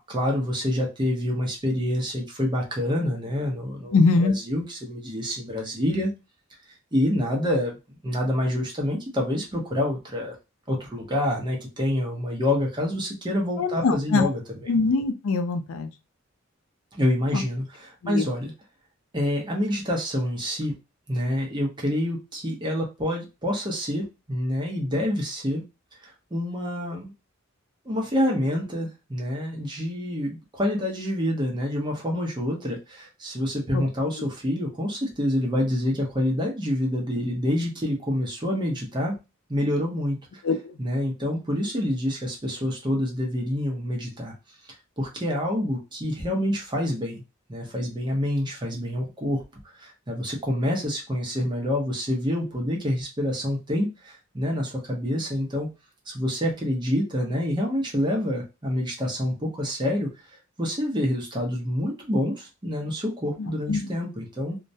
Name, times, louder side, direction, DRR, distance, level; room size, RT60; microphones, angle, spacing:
voice 1, 0.1-6.1 6.9-7.7 8.0-10.4 10.7-14.7 16.9-18.5 19.1-20.8 21.1-25.6 26.0-27.1 27.8-39.2 39.5-40.2 40.8-44.3 44.6-47.2 47.5-49.4 49.7-55.7 56.1-60.1 60.6-64.6, left 1 dB, 20° right, 0 dB, 0.7 m, -27 dB
voice 2, 3.9-4.3 13.6-14.3 14.7-15.9 17.3-17.4 18.0-18.3 33.7-33.8 40.4-40.6 63.4-63.9, left 4 dB, 80° left, 8 dB, 0.4 m, -22 dB
2.2 x 2.1 x 2.7 m, 0.27 s
head